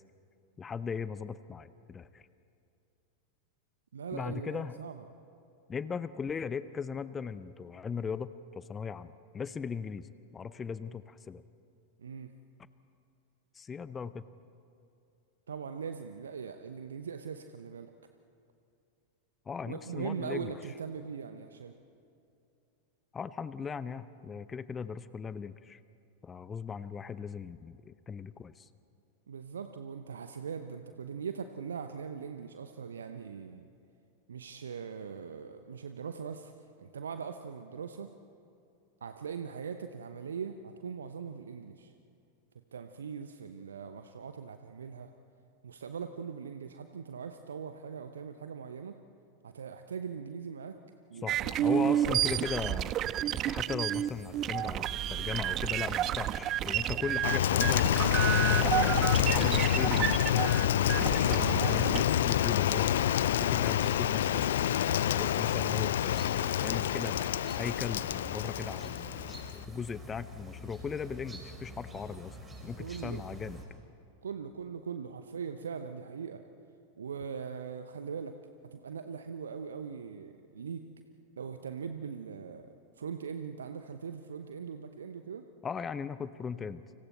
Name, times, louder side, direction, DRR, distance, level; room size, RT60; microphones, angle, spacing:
voice 1, 0.6-2.2 4.1-4.8 5.7-10.1 10.3-11.4 13.5-14.2 19.5-20.6 23.1-25.8 26.2-28.7 51.2-52.9 53.5-60.1 60.6-64.4 65.1-67.2 67.6-72.4 72.6-73.6 85.6-86.8, left 6 dB, 20° left, 15 dB, 0.6 m, -38 dB
voice 2, 3.9-5.0 12.0-12.3 15.5-17.9 19.6-21.7 29.3-33.7 34.3-36.5 36.8-38.1 39.0-41.9 42.7-45.1 45.6-48.9 49.4-50.8 51.1-52.4 72.8-73.3 74.2-76.4 77.0-78.3 78.6-80.9 81.4-85.5, right 6 dB, 70° right, 8 dB, 0.8 m, -41 dB
weirder sounds, 51.3-62.0, right 12 dB, 35° right, 0.5 m, -31 dB
sound 1, 54.1-73.7, equal, 15° right, 4.7 m, -47 dB
Rain, 57.2-69.6, left 11 dB, 60° left, 0.5 m, -28 dB
30.0 x 25.5 x 4.4 m, 2.6 s
figure-of-eight pair, 90°, 0 cm